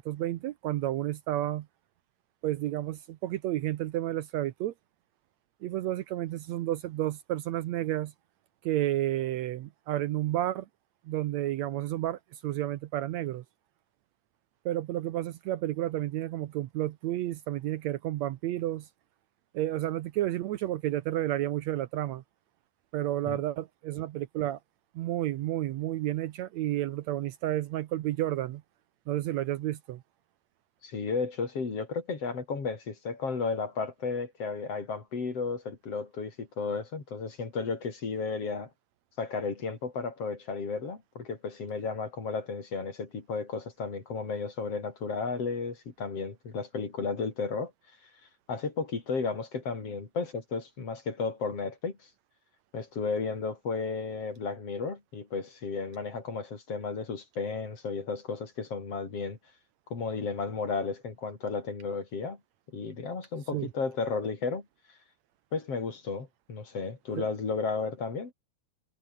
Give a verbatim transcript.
veinte, cuando aún estaba, pues digamos, un poquito vigente el tema de la esclavitud. Y pues básicamente son dos, dos personas negras que abren un bar donde, digamos, es un bar exclusivamente para negros. Pero pues lo que pasa es que la película también tiene como que un plot twist, también tiene que ver con vampiros. Eh, o sea, no te quiero decir mucho porque ya te revelaría mucho de la trama. Pero la verdad es una película muy, muy, muy bien hecha y el protagonista es Michael B. Jordan, ¿no? No sé si lo hayas visto. Sí, de hecho sí, yo creo que ya me convenciste con lo de la parte de que hay, hay vampiros, el plot twist y todo eso, entonces siento yo que sí debería sacar el tiempo para aprovechar y verla, porque pues sí me llama como la atención ese tipo de cosas también como medio sobrenaturales y también pues, las películas del terror. Hace poquito digamos que también, pues esto es más que todo por Netflix, me estuve viendo fue Black Mirror y pues si bien maneja como esos temas de suspenso y esas cosas que son más bien como dilemas morales que en cuanto a la tecnología y digamos que un Sí. poquito de terror ligero, pues me gustó, no sé, ¿tú lo has logrado ver también?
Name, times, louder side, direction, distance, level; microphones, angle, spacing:
voice 1, 0.0-1.7 2.4-4.7 5.6-8.1 8.6-10.7 11.1-13.4 14.7-18.9 19.5-22.2 22.9-24.6 25.0-28.6 29.1-30.0 63.5-63.7 67.2-67.3, right 14 dB, 70° right, 1.9 m, -31 dB
voice 2, 30.8-38.7 39.2-47.7 48.5-52.0 52.7-59.4 59.9-62.4 62.7-64.7 65.5-68.3, left 4 dB, 50° left, 4.9 m, -33 dB
omnidirectional pair, 3.5 m